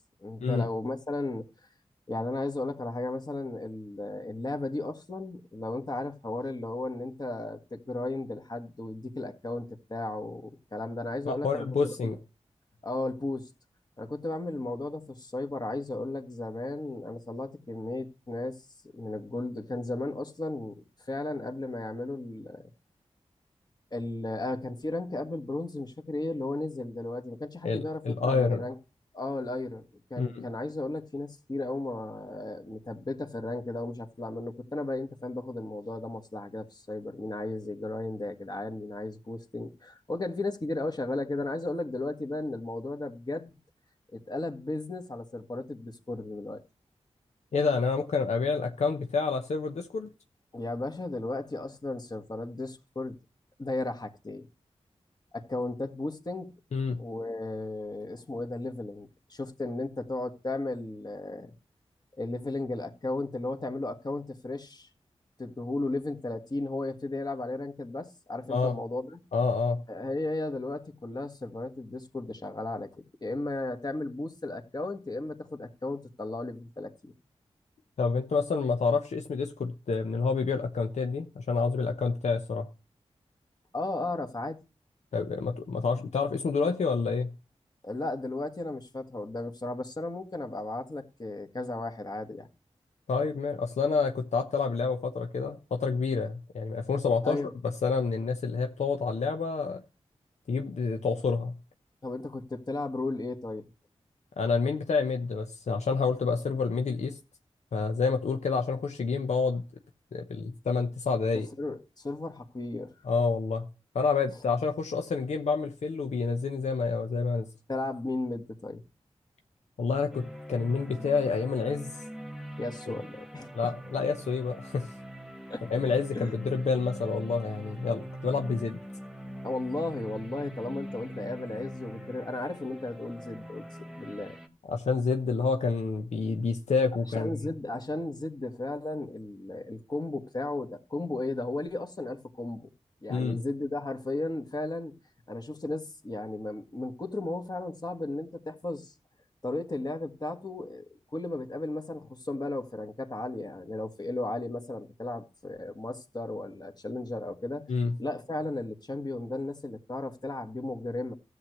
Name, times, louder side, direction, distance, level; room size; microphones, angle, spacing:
voice 1, 0.2-1.5 2.1-12.1 12.8-13.5 14.0-18.6 18.9-22.7 23.9-28.7 29.1-43.5 44.1-46.6 50.5-53.2 53.6-54.5 55.3-56.5 57.0-61.5 62.2-64.9 65.4-69.2 69.9-77.1 83.7-84.6 87.8-92.5 97.2-97.5 102.0-103.7 111.6-112.9 117.7-118.8 122.6-123.7 125.5-125.8 126.1-126.3 129.4-134.4 137.1-142.7 143.0-144.9 145.3-148.9 149.4-150.8 151.1-157.7 158.0-161.1, left 2 dB, 35° left, 1.7 m, -35 dB
voice 2, 11.3-12.2 27.6-28.6 30.2-30.5 47.5-50.1 56.7-57.0 68.5-68.8 69.3-69.8 78.0-82.7 85.1-87.3 93.1-99.8 100.5-101.6 104.4-107.2 107.7-109.6 110.1-111.5 113.0-113.7 113.9-117.5 119.8-121.9 122.9-123.0 123.5-124.9 125.7-128.8 134.7-137.3 143.1-143.4 157.7-157.9, left 4 dB, 85° left, 1.0 m, -28 dB
sound 1, 120.1-134.5, equal, ahead, 1.5 m, -43 dB
13.0 x 8.0 x 3.1 m
cardioid pair, 60°, 11 cm